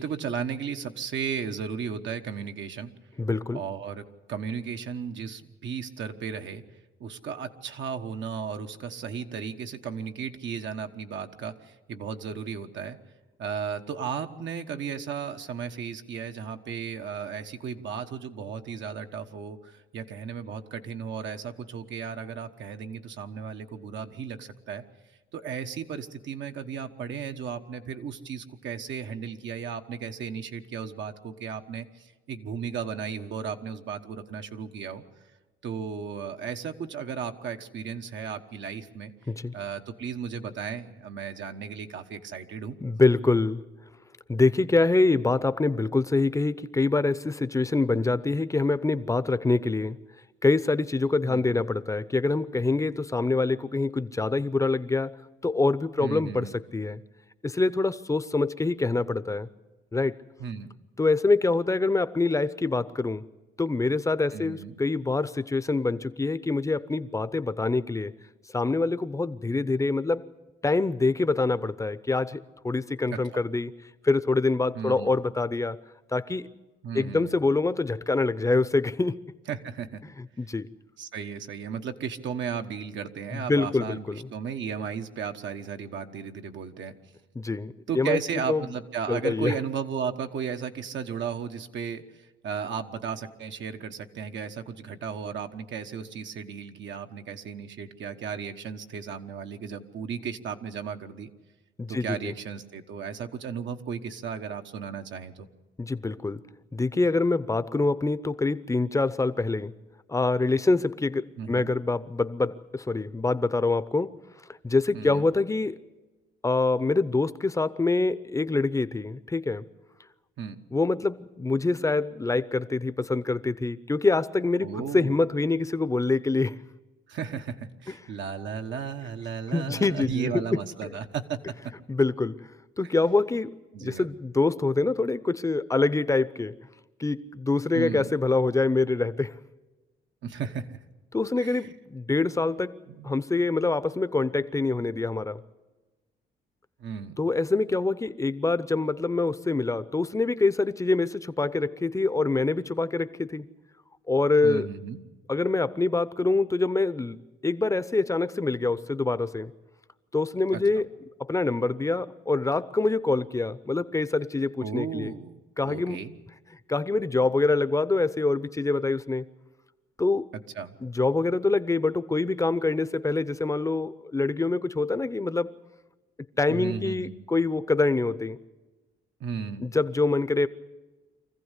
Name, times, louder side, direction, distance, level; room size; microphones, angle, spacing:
voice 1, 0.0-2.9 3.5-4.0 4.3-6.6 7.0-13.0 13.4-24.8 25.3-35.0 35.6-39.1 39.5-42.8 51.2-51.6 56.0-56.6 60.4-60.7 64.3-64.8 73.1-73.4 74.7-75.2 76.8-77.4 79.5-80.0 81.0-86.9 87.9-92.0 92.4-101.3 101.9-105.5 111.4-111.7 114.9-115.2 120.4-120.6 124.6-125.3 127.1-131.4 133.7-134.1 137.7-138.1 140.2-140.7 141.4-141.7 142.9-143.2 143.6-143.7 146.8-147.2 154.4-155.0 160.5-160.8 164.6-166.2 170.5-170.8 176.5-177.2 179.2-179.7, right 7 dB, 70° right, 1.3 m, -35 dB
voice 2, 3.2-3.6 39.3-39.5 42.8-43.6 44.3-50.0 50.4-55.1 55.4-57.0 57.4-59.5 59.9-60.2 61.0-63.2 63.6-68.1 68.5-70.3 70.6-73.7 74.0-75.8 76.1-76.6 76.9-79.2 80.2-80.7 83.3-84.3 87.4-88.2 88.5-88.7 89.1-89.6 101.8-102.3 105.8-109.7 110.1-114.1 114.6-115.8 116.4-119.6 120.7-124.7 124.9-126.6 129.5-130.3 130.8-131.0 131.9-132.4 132.8-136.5 137.0-139.4 141.1-142.8 143.0-145.4 147.2-153.5 154.1-154.7 155.3-157.2 157.4-159.5 160.1-160.9 161.2-165.1 165.6-166.0 166.7-169.2 170.0-170.3 170.8-175.5 176.4-178.4 179.6-180.5, left 3 dB, 15° left, 0.7 m, -25 dB
24.5 x 15.0 x 8.2 m
cardioid pair, 90°, 20 cm